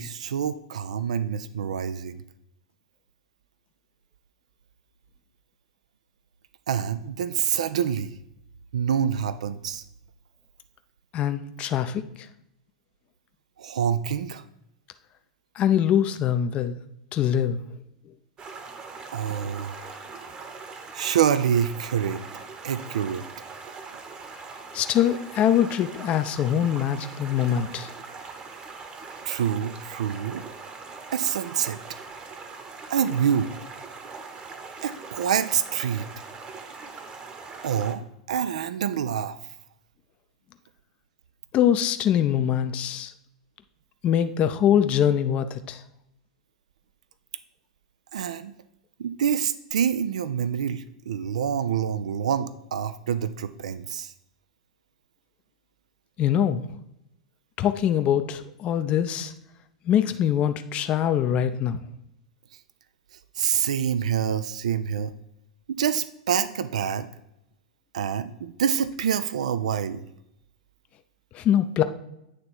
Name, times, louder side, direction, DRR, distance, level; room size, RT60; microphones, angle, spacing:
voice 1, 0.0-2.2 6.7-8.2 8.7-9.8 13.6-14.4 19.1-20.0 20.9-22.2 22.6-23.3 29.2-30.4 31.1-31.8 32.9-33.5 34.8-36.1 37.6-39.4 48.1-48.5 49.0-54.1 63.4-65.1 65.8-67.1 67.9-70.0, right 8 dB, 75° right, 13 dB, 0.4 m, -26 dB
voice 2, 11.1-12.3 15.6-16.8 17.1-17.6 24.7-27.9 41.5-43.1 44.0-45.8 56.2-56.6 57.6-59.3 59.9-61.8 71.3-71.8, left 10 dB, 35° left, 9 dB, 0.5 m, -23 dB
Stream, 18.4-37.9, right 4 dB, 30° right, 1.0 m, -41 dB
8.8 x 3.3 x 4.2 m, 0.82 s
hypercardioid pair, 105°, 4 cm